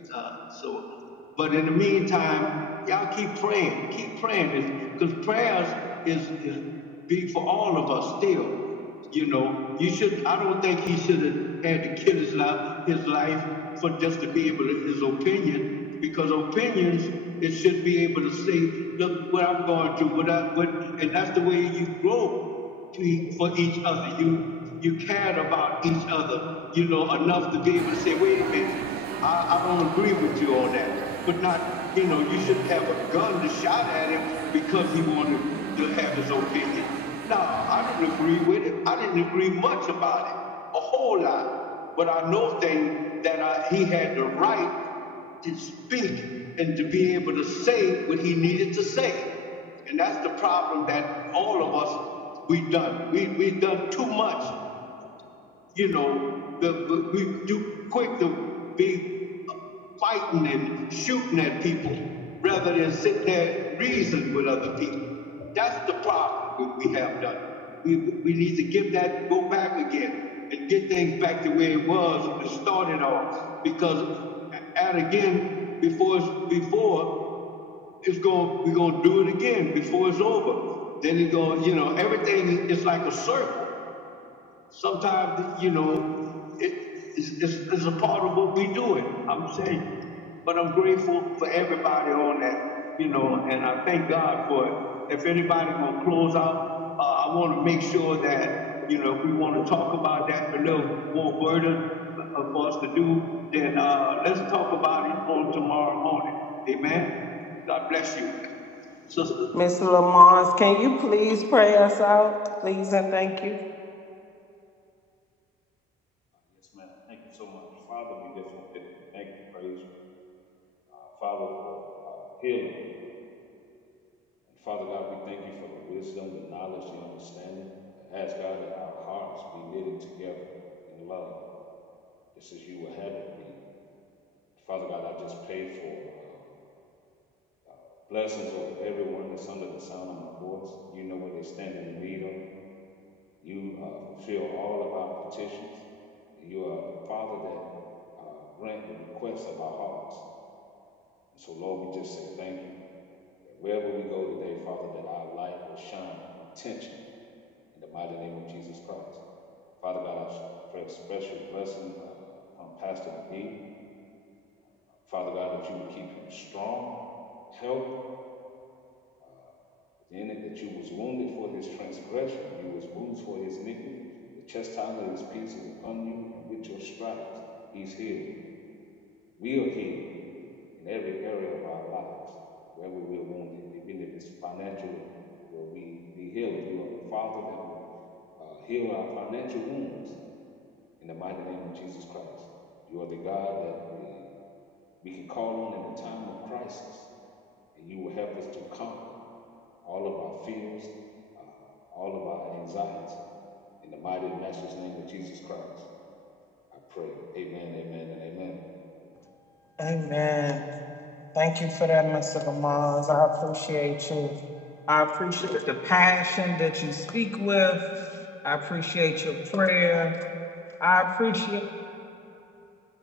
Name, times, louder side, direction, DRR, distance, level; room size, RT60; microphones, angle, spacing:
voice 1, 0.1-0.8 1.4-2.5 2.9-4.7 5.0-5.7 6.0-6.6 7.1-8.5 9.1-9.5 9.8-11.3 11.6-13.4 13.8-15.6 16.0-17.1 17.4-22.3 22.9-24.4 24.8-26.4 26.7-28.8 29.2-30.9 31.3-31.6 31.9-35.4 35.8-36.8 37.3-40.3 40.7-41.4 42.0-42.9 43.2-44.7 45.4-46.1 46.6-49.3 49.9-51.0 51.3-52.0 52.5-54.5 55.8-56.2 56.6-57.6 57.9-58.4 58.8-59.0 59.5-59.6 60.0-62.0 62.4-64.9 65.5-67.4 67.8-70.1 70.5-73.2 73.6-74.1 74.5-75.4 75.8-77.1 78.0-80.6 81.0-83.6 84.7-86.0 86.6-86.7 87.1-89.8 90.5-92.6 93.0-94.7 95.1-96.6 97.0-98.5 98.8-101.8 102.2-103.2 103.5-106.3 106.7-107.1 107.7-108.3 109.1-109.5, left 5 dB, 45° left, 4 dB, 0.9 m, -24 dB
sound 1, 27.8-38.5, right 10 dB, 65° right, 0.4 m, -34 dB
voice 2, 109.5-112.3 112.6-113.6 209.8-210.6 211.3-214.3 214.9-217.8 218.4-220.2 220.8-221.6, left 3 dB, 15° left, 7 dB, 0.6 m, -22 dB
voice 3, 116.7-118.5 118.7-119.8 120.9-122.7 124.6-127.7 128.0-130.5 130.9-131.4 132.4-133.5 134.6-136.4 137.6-142.5 143.4-145.8 146.4-147.6 148.2-150.2 151.3-152.8 153.4-157.0 157.7-159.1 159.8-160.4 160.7-163.5 164.9-167.0 167.5-168.0 169.2-169.6 170.1-174.0 174.5-177.3 177.7-178.3 179.4-180.1 180.8-182.3 182.8-185.0 185.5-187.8 188.4-190.1 191.0-192.5 192.9-194.3 195.0-197.1 197.8-199.1 199.8-200.9 201.3-203.2 203.8-205.9 206.7-208.6, left 4 dB, 70° left, -3 dB, 1.1 m, -36 dB
11.0 x 7.8 x 5.5 m, 2.9 s
cardioid pair, 110°, 17 cm